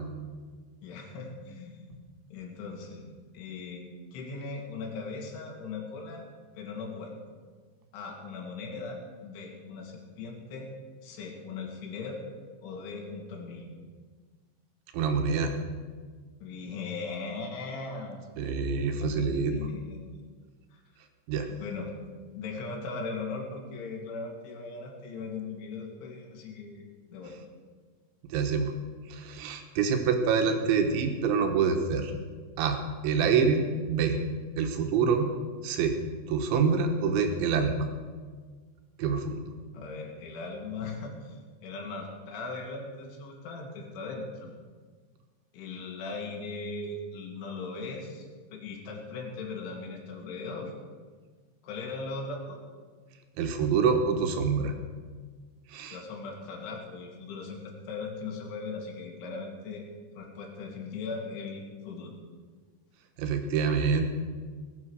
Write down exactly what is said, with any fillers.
Ya. Entonces, eh, ¿qué tiene una cabeza, una cola, pero no cuerpo? A, una moneda, B, una serpiente, C, un alfiler o D, un tornillo. Una moneda. Bien. Sí, facilito. Sí. Ya. Bueno, dejemos esta para el honor porque claramente ya me ganaste y yo me tengo que ir después, así que démosle. Ya sé, po. ¿Qué siempre está delante de ti, pero no puedes ver? A, el aire. B, el futuro. C, tu sombra. O D, el alma. Qué profundo. A ver, el alma, el alma no está adelante supuestamente, está adentro. El aire no lo ves y está al frente, pero también está alrededor. ¿Cuáles eran las otras dos? El futuro o tu sombra. La sombra está atrás, pues el futuro siempre está adelante y no se puede ver, así que claramente, respuesta definitiva, el futuro. Efectivamente.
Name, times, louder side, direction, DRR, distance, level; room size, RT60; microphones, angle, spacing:
voice 1, 0.8-2.0 2.3-3.1 3.3-3.8 4.1-6.3 6.6-7.1 7.9-10.7 11.0-12.2 12.6-13.7 16.4-18.5 18.9-20.0 20.7-20.8 21.5-21.9 22.3-26.8 27.1-27.4 39.7-44.5 45.5-50.7 51.6-52.6 55.9-59.8 60.2-62.2, left 4 dB, 75° left, 0 dB, 4.6 m, -39 dB
voice 2, 14.9-15.5 18.4-19.6 21.3-21.5 28.3-28.7 29.1-32.1 32.6-32.8 33.0-34.2 34.6-35.3 35.6-35.9 36.3-37.9 39.0-39.5 53.4-54.8 55.7-56.0 63.2-64.1, right 5 dB, 75° right, 5 dB, 3.5 m, -26 dB
20.0 x 8.4 x 6.4 m, 1.5 s
omnidirectional pair, 5.5 m